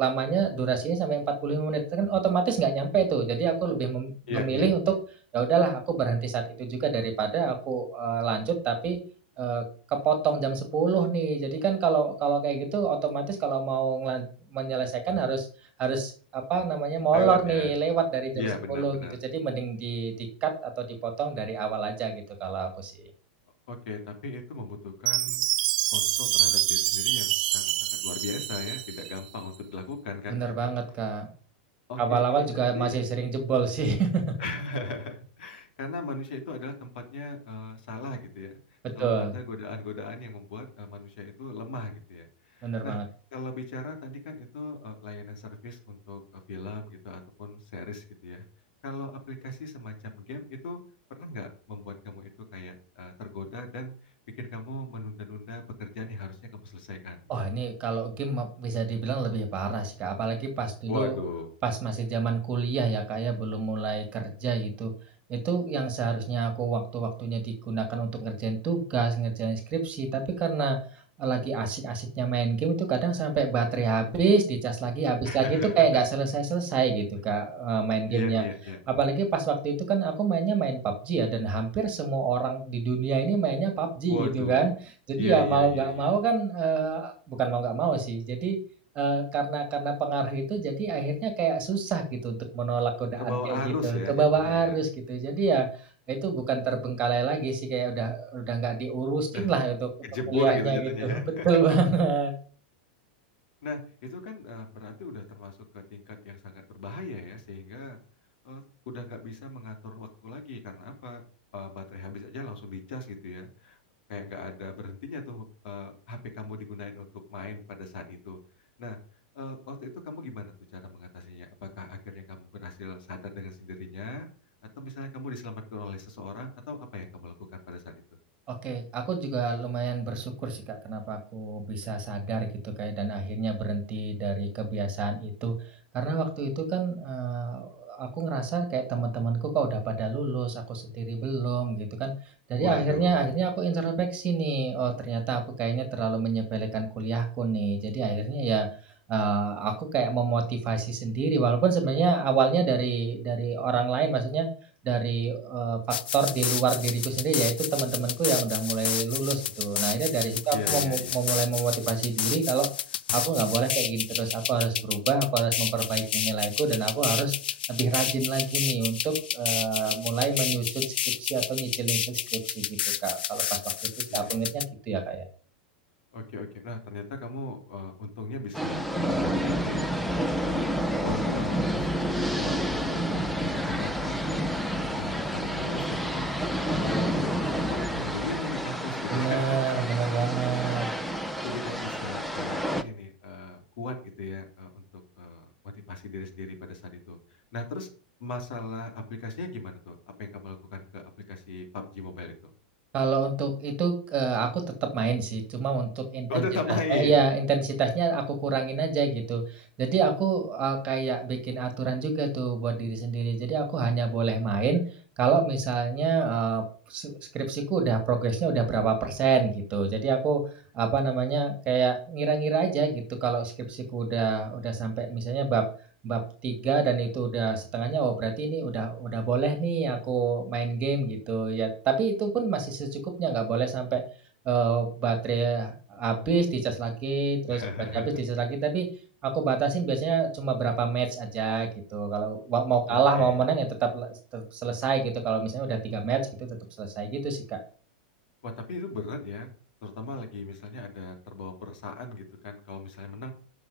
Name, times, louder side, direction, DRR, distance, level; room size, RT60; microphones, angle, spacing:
voice 1, 0.0-4.9 5.3-9.0 9.4-14.2 14.5-15.5 15.8-18.9 19.2-23.1 30.3-31.3 32.0-34.3 39.0-39.3 42.6-43.0 57.3-61.1 61.6-64.9 65.3-70.8 71.2-78.5 78.9-84.7 85.1-88.6 88.9-99.9 100.3-102.3 128.5-135.5 135.9-142.1 142.5-148.7 149.1-154.5 154.8-155.8 156.1-162.7 163.1-167.3 167.7-173.6 174.0-175.2 189.1-190.9 202.9-214.8 215.2-220.4 220.7-225.6 226.0-234.0 234.4-237.6 237.9-238.9 239.2-246.5 246.8-247.6, right 5 dB, 25° right, 5 dB, 2.6 m, -27 dB
voice 2, 4.3-4.7 17.1-17.7 18.3-19.2 23.7-25.4 25.9-30.7 31.9-32.9 34.4-38.6 38.9-43.0 43.3-48.4 48.8-50.8 51.1-53.9 54.4-57.4 60.9-61.5 75.2-75.7 78.1-78.8 84.1-84.7 85.2-86.1 93.2-94.8 99.3-99.5 100.0-101.5 103.6-108.0 108.4-111.2 111.5-113.8 114.1-118.4 118.8-119.0 119.3-124.3 124.8-127.8 142.6-143.3 160.5-161.2 174.1-174.5 176.1-179.9 180.4-180.7 181.0-189.8 191.4-197.2 197.5-197.9 198.2-201.0 201.3-202.5 206.3-207.2 237.5-238.1 242.9-243.4 248.4-249.5 249.8-253.3, left 3 dB, 75° left, 5 dB, 3.2 m, -37 dB
Chime, 25.1-29.2, right 16 dB, 60° right, 0.8 m, -26 dB
sound 1, 155.9-174.7, left 11 dB, 90° left, 0.6 m, -30 dB
sound 2, 178.5-192.8, equal, ahead, 0.8 m, -29 dB
11.5 x 6.2 x 5.2 m, 0.41 s
supercardioid pair, 150°, 5 cm